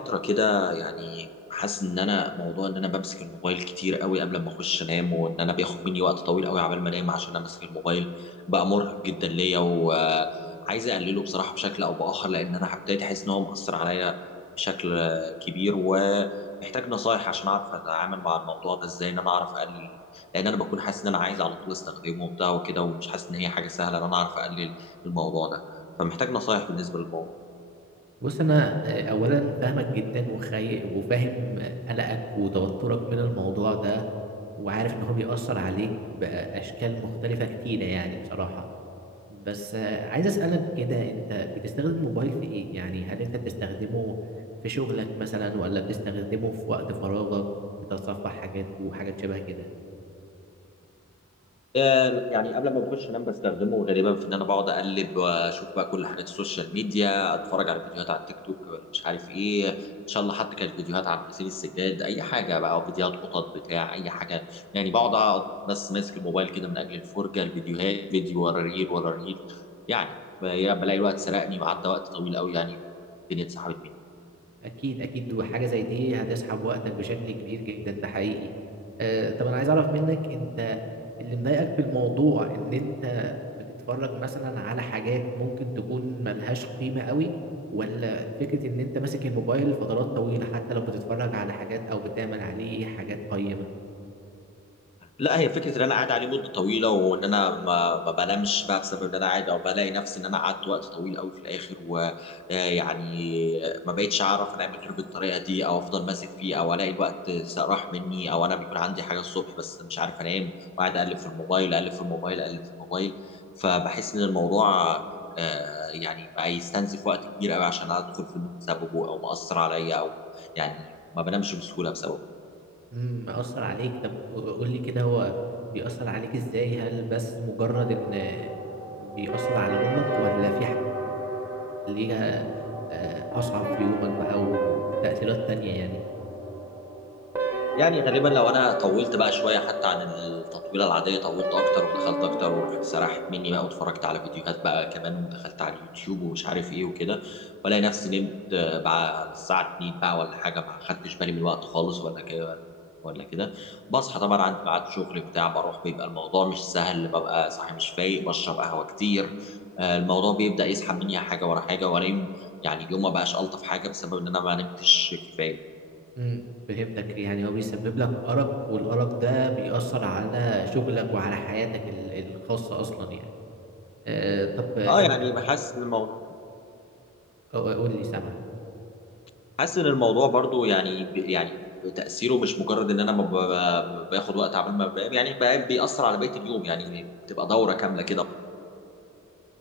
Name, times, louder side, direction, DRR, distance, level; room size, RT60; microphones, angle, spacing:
voice 1, 0.0-10.4 10.6-14.2 14.6-16.3 16.6-19.9 20.1-24.7 25.0-25.6 26.0-27.4 51.7-69.6 69.9-72.8 73.3-73.8 95.2-110.5 110.8-113.1 113.6-115.0 115.4-122.2 137.8-152.6 153.0-162.3 162.6-165.6 174.9-176.2 179.6-181.5 181.8-188.2, left 4 dB, 30° left, 13 dB, 0.4 m, -27 dB
voice 2, 28.2-34.0 34.6-38.7 39.3-43.3 43.6-44.1 44.6-47.4 47.9-49.7 74.6-78.5 79.0-80.8 81.2-83.4 83.9-87.3 87.7-93.7 122.9-125.3 125.7-130.8 131.9-132.5 132.9-136.0 166.2-166.4 166.7-173.2 174.1-175.1 177.5-178.3, right 2 dB, 50° right, 7 dB, 0.8 m, -28 dB
sound 1, 127.7-145.1, right 2 dB, 10° right, 1.2 m, -31 dB
17.5 x 7.3 x 5.7 m, 2.9 s
head